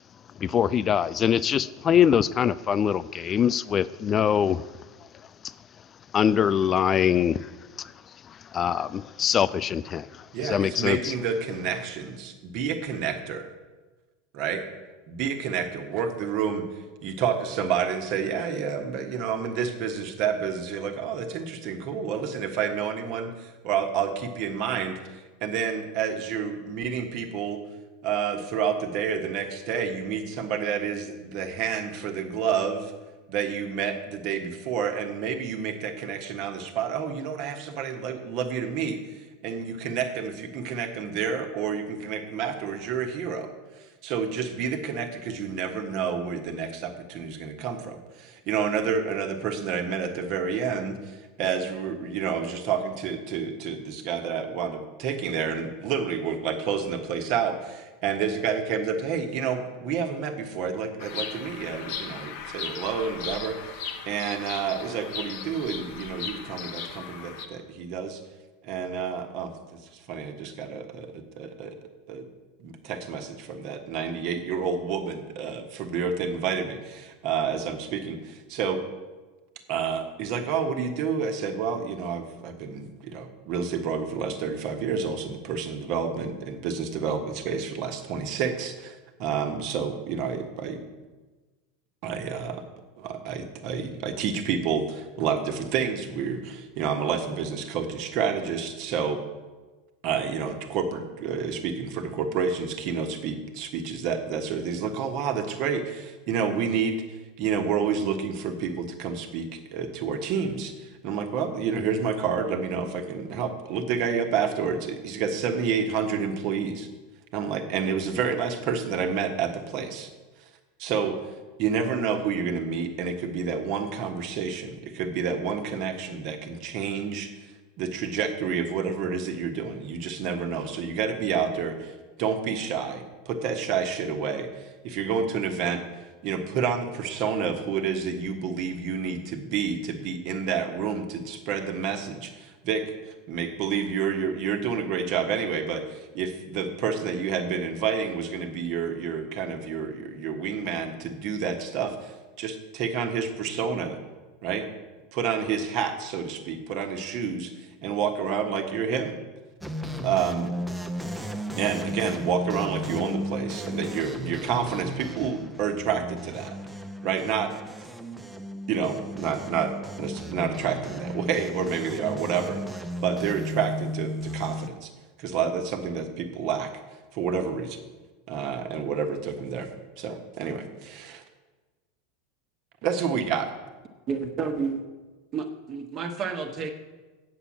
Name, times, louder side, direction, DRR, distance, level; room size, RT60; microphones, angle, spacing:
voice 1, 0.4-4.6 5.4-5.5 6.1-7.5 7.8-7.9 8.3-11.1, left 8 dB, 35° left, 18 dB, 0.3 m, -23 dB
voice 2, 10.3-13.5 14.3-14.6 15.1-16.7 17.0-27.6 28.0-32.9 33.3-39.0 39.4-43.5 43.8-68.2 68.6-69.5 69.9-71.8 72.1-72.2 72.6-78.8 79.7-90.8 92.0-92.6 93.0-99.2 100.0-107.0 107.4-116.9 117.3-120.1 120.8-121.2 121.6-127.3 127.8-131.9 132.2-135.8 136.2-154.0 154.4-154.7 155.1-159.2 160.0-160.5 161.6-166.6 167.0-167.5 168.7-169.7 170.0-174.9 175.2-176.7 177.1-177.8 178.3-179.7 180.0-181.2 182.8-183.5, right 6 dB, 55° right, 5 dB, 1.4 m, -29 dB
Bird vocalization bird call bird song, 61.0-67.5, left 6 dB, 65° left, 1.1 m, -37 dB
sound 1, 159.6-174.7, equal, 5° right, 0.8 m, -35 dB
voice 3, 184.1-184.9 185.3-186.7, right 5 dB, 40° right, 5 dB, 1.4 m, -30 dB
8.5 x 6.8 x 7.3 m, 1.2 s
hypercardioid pair, 90°, 0 cm